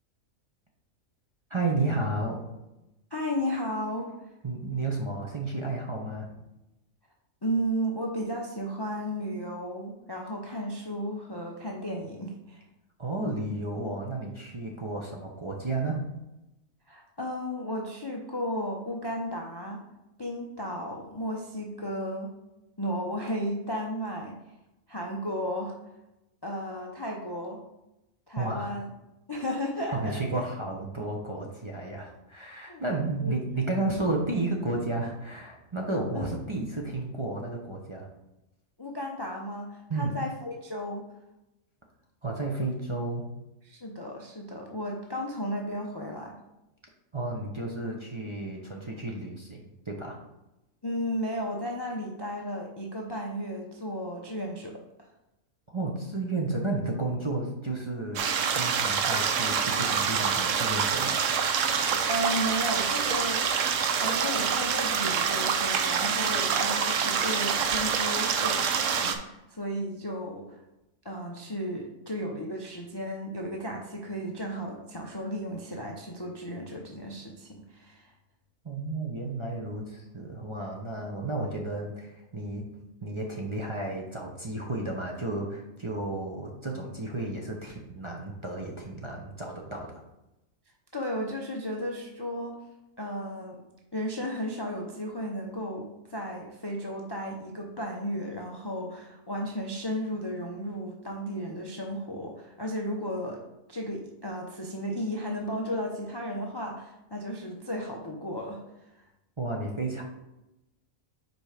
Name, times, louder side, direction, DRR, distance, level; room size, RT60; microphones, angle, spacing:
voice 1, 1.5-2.4 4.4-6.3 13.0-16.0 28.4-28.7 29.9-38.1 39.9-40.1 42.2-43.2 47.1-50.2 55.7-58.2 58.5-61.2 78.6-82.7 83.0-89.9 109.4-110.0, right 2 dB, 25° right, -1 dB, 0.8 m, -32 dB
voice 2, 3.1-4.1 7.4-12.6 16.9-19.8 20.2-22.3 22.8-24.4 24.9-25.7 26.4-27.6 28.3-28.9 29.3-30.2 32.7-32.8 33.2-33.4 36.1-36.3 38.8-41.0 43.6-46.3 50.8-54.8 62.1-70.6 71.0-78.1 90.9-92.6 93.0-93.6 93.9-103.4 103.7-108.6, equal, 25° left, 0 dB, 0.5 m, -34 dB
sound 1, 58.2-69.2, right 6 dB, 70° right, 1.0 m, -26 dB
5.2 x 4.6 x 5.0 m, 0.92 s
omnidirectional pair, 1.4 m